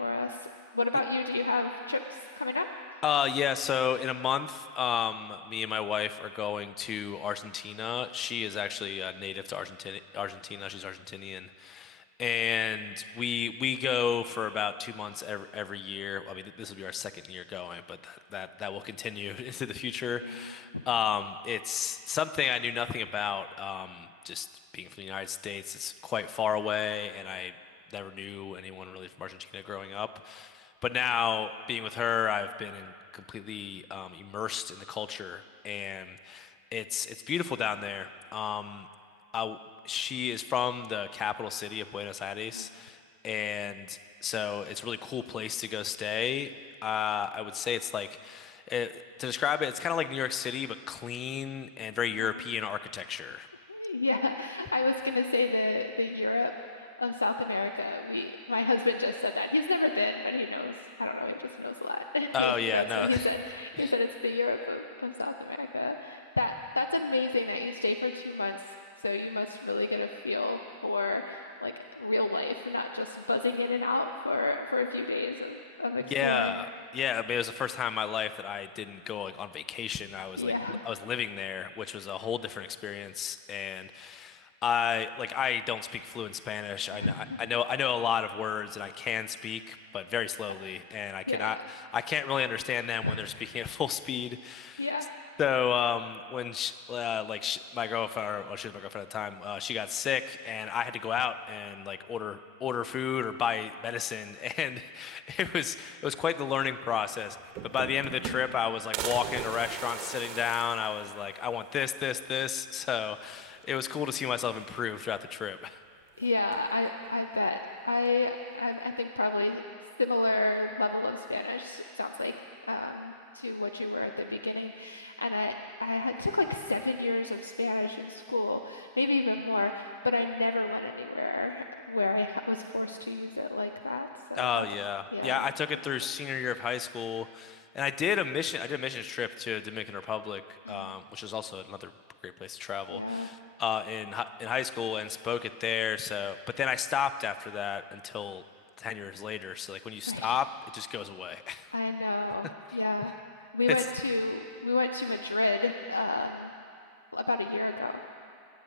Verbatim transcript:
for us. What about you? Do you have trips coming up? Uh, yeah, so in a month, um, me and my wife are going to Argentina. She is actually uh, native to Argentina. Argentina. She's Argentinian. And we we go for about two months every, every year. I mean, this will be our second year going, but that that will continue into the future. Um, it's something I knew nothing about. Um, just being from the United States, it's quite far away, and I never knew anyone really from Argentina growing up. But now, being with her, I've been in completely um, immersed in the culture, and it's it's beautiful down there. Um, I, she is from the capital city of Buenos Aires, and so it's a really cool place to go stay. Uh, I would say it's like, it, to describe it, it's kind of like New York City, but clean and very European architecture. Yeah, I was going to say the, the Europe of South America. We, my husband just said that. He's never been, but he knows. I don't know, he just knows a lot. Oh, yeah, no. He said, he said it's the Europe of, of South America. That That's amazing that you stay for two months. So you must really get a feel for like real life, not just buzzing in and out for, for a few days of, of experience. Yeah, yeah. I mean, it was the first time in my life that I didn't go like on vacation. I was like, yeah. I was living there, which was a whole different experience. And I like I don't speak fluent Spanish. I know I know I know a lot of words, and I can speak, but very slowly. And I cannot yeah. I can't really understand them when they're speaking at full speed. Yeah. So um, when she, uh, like she, my girlfriend, or well, she was my girlfriend at the time, uh, she got sick, and I had to go out and like order order food or buy medicine, and it was it was quite the learning process. But by the end of the trip, I was like walking to restaurants, sitting down. I was like, I want this, this, this. So it was cool to see myself improve throughout the trip. Yeah, I I bet. I I, I think probably similar level of Spanish. It sounds like um, to what you were at the beginning. And I, I had took like seven years of Spanish in school, maybe even more, but I never went anywhere where I was forced to use it like that. So, oh, yeah. yeah. Yeah, I took it through senior year of high school, and I did a mission, I did a mission trip to Dominican Republic, um, which is also another great place to travel, yeah. uh, in, in high school, and spoke it there. So, but then I stopped after that until ten years later. So like when you stop, it just goes away. I know, yeah. We went to... We went to Madrid uh, about a year ago,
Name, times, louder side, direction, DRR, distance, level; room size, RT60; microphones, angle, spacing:
voice 1, 0.0-2.7 20.2-20.8 42.5-42.7 52.2-52.3 53.7-68.6 69.0-76.6 80.4-80.8 86.9-87.4 91.3-91.5 93.0-93.2 94.8-95.1 116.2-119.6 120.0-122.3 122.7-134.6 135.1-135.5 140.7-140.9 142.9-143.3 150.1-150.3 151.7-153.1 153.5-156.5 157.1-158.0, left 3 dB, 80° left, 8 dB, 0.4 m, -30 dB
voice 2, 3.0-24.5 24.7-27.5 27.9-38.9 39.3-39.6 39.8-43.0 43.2-46.5 46.8-53.5 62.3-63.3 63.8-63.9 76.1-94.9 95.4-107.4 107.6-115.8 134.3-141.9 142.2-148.4 148.8-150.5 150.7-151.7, left 8 dB, 30° left, 13 dB, 0.6 m, -33 dB
sound 1, 107.0-107.1 107.3-108.6 108.9-111.5 111.9-112.0 112.3-112.4 113.6-114.0 114.4-115.1 116.2-116.7, right 8 dB, 40° right, 1.3 m, -39 dB
22.0 x 9.0 x 6.2 m, 2.4 s
figure-of-eight pair, 90°, 0 cm